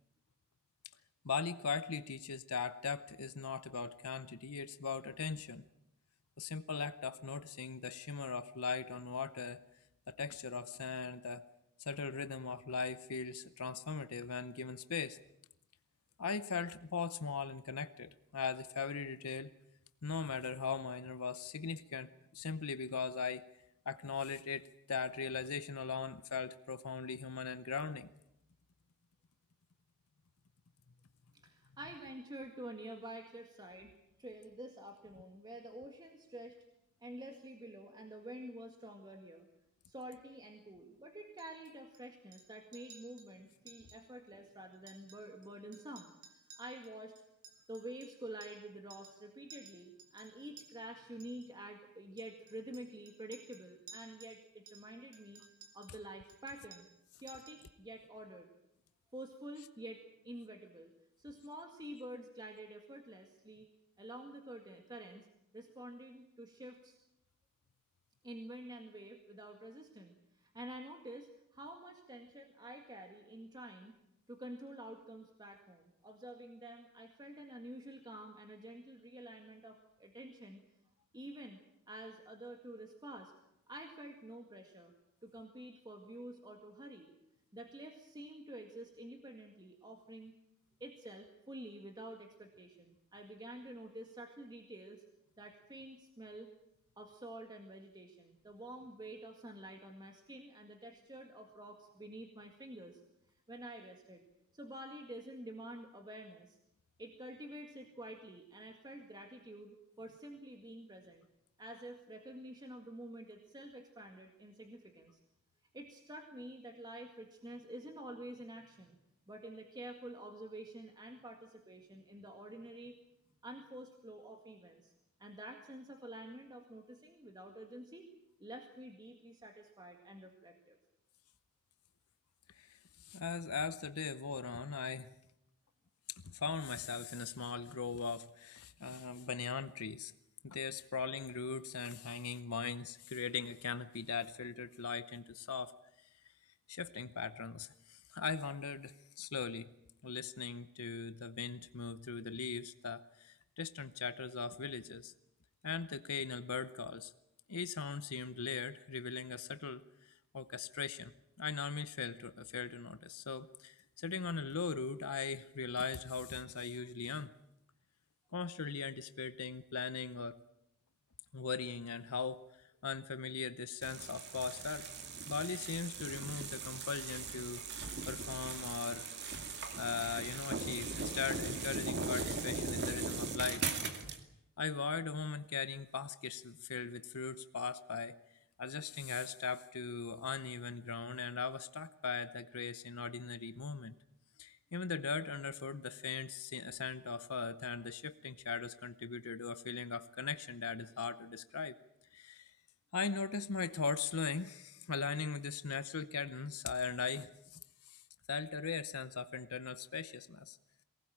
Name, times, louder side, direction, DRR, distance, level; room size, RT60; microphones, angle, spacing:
voice 1, 1.2-5.6 6.4-9.6 10.1-11.5 11.8-15.2 16.2-19.5 20.0-23.5 23.9-28.1 132.6-135.1 136.3-140.1 140.4-145.7 146.7-149.7 150.0-155.1 155.6-157.1 157.5-161.1 161.4-167.3 168.3-170.4 171.3-174.9 175.3-177.6 178.1-179.1 179.8-183.7 184.6-188.1 188.6-193.9 194.4-201.7 202.1-202.5 202.9-207.6 207.9-208.0 208.3-210.6, left 5 dB, 80° left, 13 dB, 0.8 m, -39 dB
voice 2, 31.3-33.9 34.2-36.6 37.0-39.5 39.9-47.1 47.7-55.4 55.7-56.9 57.2-58.5 59.1-60.9 61.2-63.7 64.0-65.3 65.5-67.0 68.2-74.0 74.3-80.6 81.1-81.6 81.9-83.3 83.7-84.9 85.2-87.1 87.5-90.4 90.8-95.0 95.4-96.5 97.0-103.0 103.5-104.2 104.5-106.6 107.0-111.3 111.6-115.2 115.7-119.0 119.3-123.0 123.4-124.9 125.2-128.1 128.4-130.8, right 1 dB, 20° right, 3 dB, 1.9 m, -49 dB
Chink clink, 41.4-42.0 42.3-42.5 42.7-43.3 43.7-44.0 44.3-44.4 44.7-45.5 45.7-48.7 48.9-49.2 49.5-50.7 51.2-51.5 52.2-54.4 54.7-56.0 56.3-57.0 57.3-57.7, right 4 dB, 90° right, 4.3 m, -57 dB
sound 1, 173.8-184.2, right 4 dB, 50° right, 2.4 m, -39 dB
23.0 x 19.0 x 8.8 m, 0.83 s
head